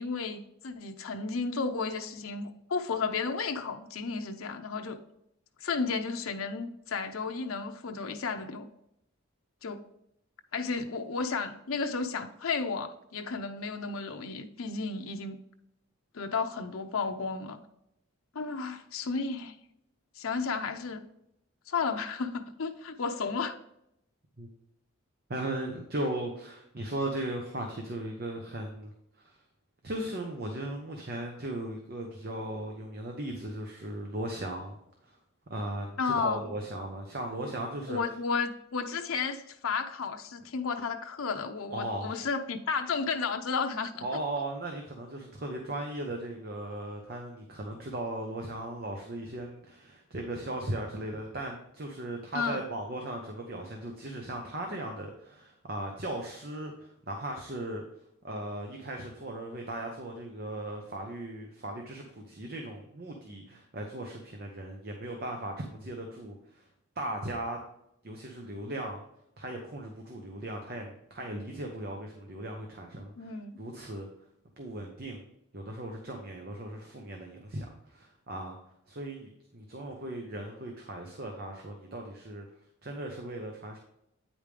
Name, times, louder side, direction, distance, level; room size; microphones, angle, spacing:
voice 1, 0.0-5.0 5.6-8.7 9.6-9.8 10.5-15.4 16.1-17.6 18.3-19.5 20.2-21.0 21.7-23.6 36.0-36.5 37.9-44.0 52.3-52.7 73.2-73.6, left 4 dB, 90° left, 0.7 m, -33 dB
voice 2, 25.3-28.9 29.2-29.4 29.8-34.8 35.0-35.2 35.5-38.0 41.7-42.3 44.0-57.8 58.2-66.7 67.0-67.6 68.0-69.0 69.4-73.3 73.6-74.1 74.6-75.2 75.5-78.6 78.9-82.5 82.8-83.8, right 1 dB, 50° right, 0.9 m, -37 dB
8.9 x 5.2 x 3.3 m
head